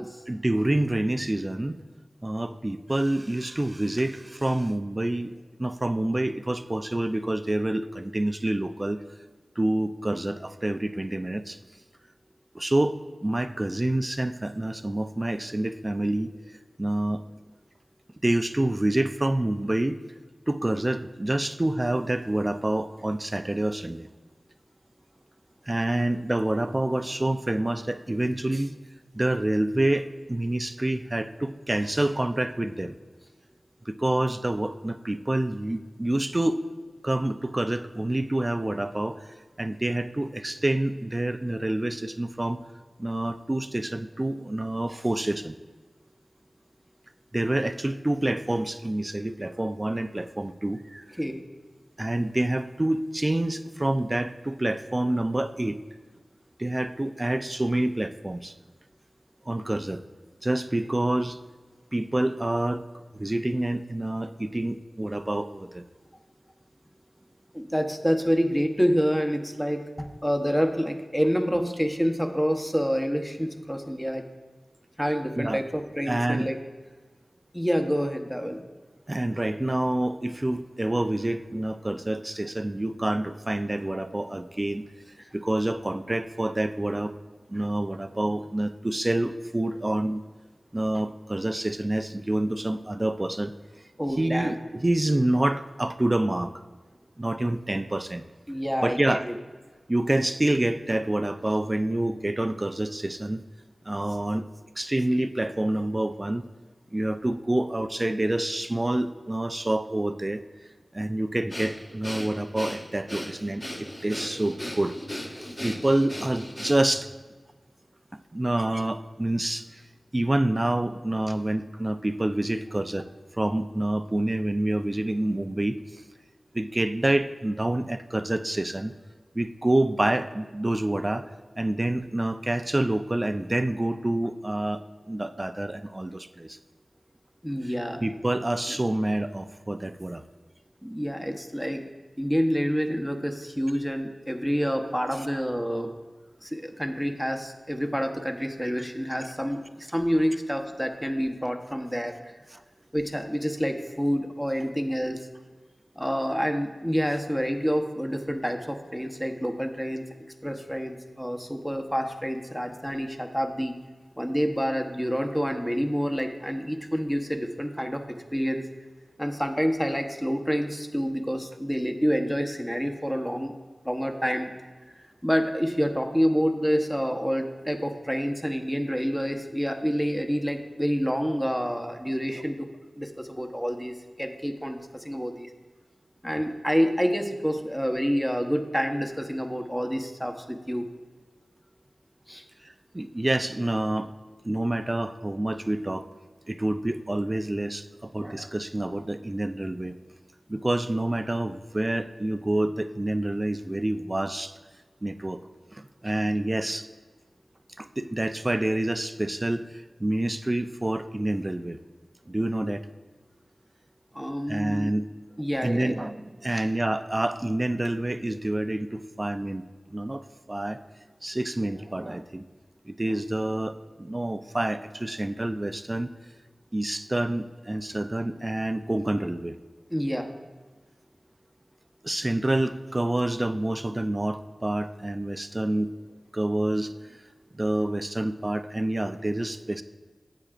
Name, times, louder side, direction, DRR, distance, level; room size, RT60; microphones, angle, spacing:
voice 1, 0.3-1.8 2.2-5.3 5.6-9.0 9.6-11.6 12.5-13.0 13.2-16.3 16.8-17.2 18.2-20.0 20.5-24.1 25.7-28.8 29.2-33.0 33.9-36.6 37.0-39.2 39.6-42.6 43.0-45.6 47.3-51.0 52.0-55.8 56.6-58.5 59.5-60.0 60.4-61.4 61.9-62.8 63.2-65.8 75.4-75.6 76.1-76.5 79.1-84.8 85.3-87.1 87.5-90.2 90.7-93.5 94.2-96.5 97.2-98.2 98.8-99.3 99.9-103.4 103.9-104.4 104.8-106.5 106.9-110.4 110.9-114.9 115.6-117.1 118.3-119.6 120.1-123.1 123.4-125.8 126.5-128.9 129.3-131.3 131.6-134.8 135.1-136.6 138.0-140.2 152.5-152.6 192.9-194.1 194.4-196.1 196.5-197.8 198.1-199.9 200.5-204.5 205.0-205.4 205.7-206.9 207.8-209.7 210.0-211.8 212.3-212.8 214.5-215.0 215.6-219.6 219.9-220.2 220.5-220.8 221.2-222.4 222.9-223.7 224.0-226.1 226.7-229.5 232.0-235.9 236.3-236.9 237.5-239.8, right 1 dB, 30° right, 10 dB, 0.5 m, -27 dB
voice 2, 67.5-69.8 70.2-74.2 75.0-76.6 77.5-78.6 94.0-94.6 98.5-99.4 137.4-138.1 140.8-141.8 142.2-145.9 146.4-152.1 152.9-155.2 156.0-160.0 160.4-163.7 164.2-168.0 168.3-168.6 169.2-173.5 173.8-174.5 175.2-182.7 183.0-184.8 185.0-185.5 186.2-190.8 192.3-192.4 214.1-214.9 215.4-216.0 216.5-216.6 229.9-230.3, equal, 5° left, 5 dB, 0.9 m, -27 dB
Breathing, 111.5-117.0, left 1 dB, 30° left, 1.8 m, -37 dB
12.5 x 8.5 x 2.5 m, 1.4 s
wide cardioid pair, 50°, 0 cm